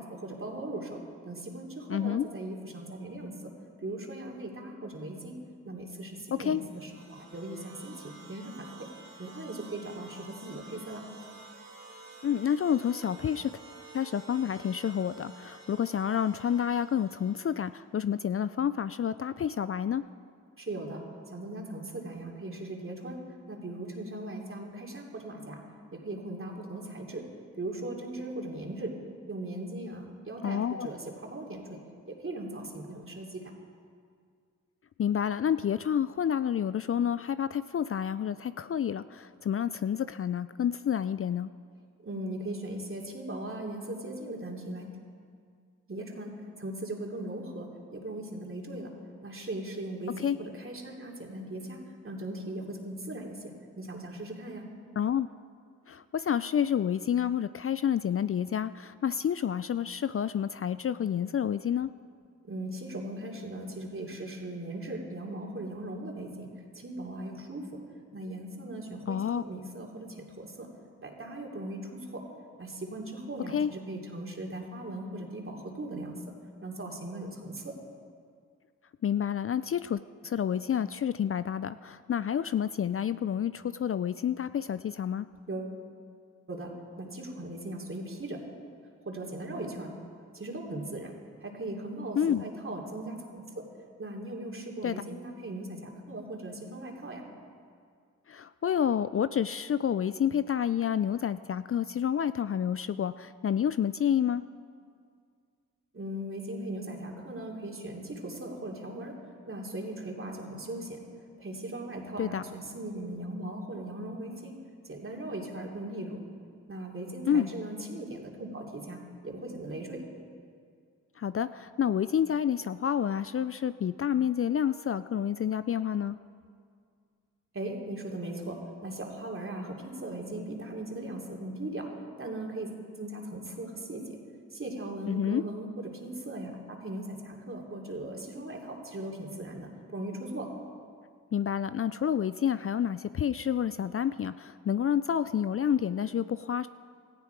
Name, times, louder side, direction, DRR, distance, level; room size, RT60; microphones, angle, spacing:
voice 1, 0.0-3.5 3.8-5.4 5.6-8.9 9.2-11.1 20.6-25.6 25.9-27.3 27.6-28.9 29.3-31.8 32.0-33.5 42.0-44.9 45.9-48.9 49.2-54.7 62.4-67.8 68.1-70.7 71.0-72.2 72.6-76.2 76.6-77.8 85.5-85.8 86.5-88.4 88.8-89.9 90.3-91.1 91.4-93.7 94.0-97.2 105.9-109.2 109.5-114.5 114.8-116.2 116.7-120.0 127.5-131.9 132.2-134.2 134.5-140.5, right 1 dB, 40° right, 0 dB, 3.0 m, -39 dB
voice 2, 1.9-2.3 6.4-6.6 12.2-13.6 13.9-20.0 30.4-30.9 35.0-41.5 50.2-50.4 55.0-55.3 55.9-61.9 69.1-69.4 73.5-73.7 79.0-85.3 92.1-92.4 94.8-95.0 98.3-104.4 112.2-112.4 117.3-117.5 121.2-126.2 135.1-135.4 141.3-146.7, left 9 dB, 45° left, 14 dB, 0.4 m, -29 dB
sound 1, 6.5-17.8, right 3 dB, 80° right, 3.9 m, -51 dB
17.5 x 14.0 x 4.7 m, 2.2 s
cardioid pair, 50°, 32 cm